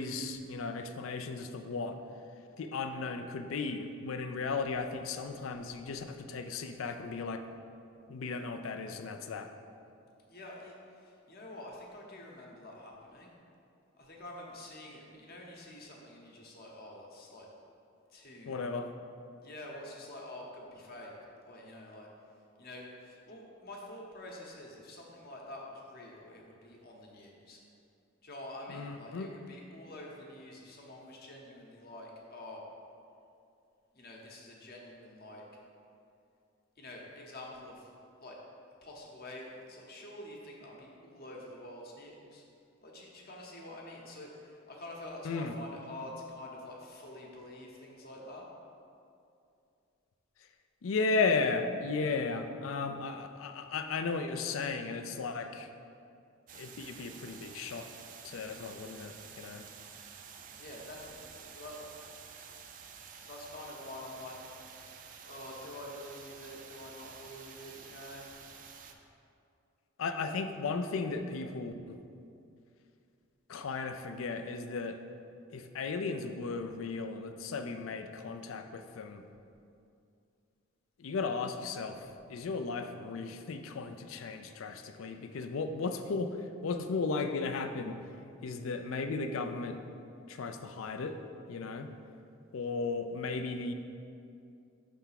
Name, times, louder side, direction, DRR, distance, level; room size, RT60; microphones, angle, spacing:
voice 1, 0.0-2.0 2.6-7.4 8.1-9.5 18.5-18.9 28.7-29.3 45.2-45.5 50.8-55.7 56.5-57.9 58.2-59.7 70.0-72.0 73.5-75.0 75.5-79.2 81.0-86.4 86.6-88.0 88.4-89.8 90.3-91.2 91.5-91.9 92.5-93.7, left 4 dB, 80° left, 7 dB, 0.4 m, -35 dB
voice 2, 10.3-13.3 13.9-17.5 18.1-18.7 19.4-21.2 21.5-22.1 22.6-27.6 28.2-32.6 33.9-35.4 36.8-37.9 38.2-38.4 38.8-42.4 42.8-48.5 60.5-61.8 63.2-64.4 65.2-68.4, left 1 dB, 50° left, -1 dB, 0.9 m, -47 dB
sound 1, 56.5-68.9, right 6 dB, 40° right, 0.4 m, -50 dB
5.7 x 3.5 x 5.7 m, 2.5 s
head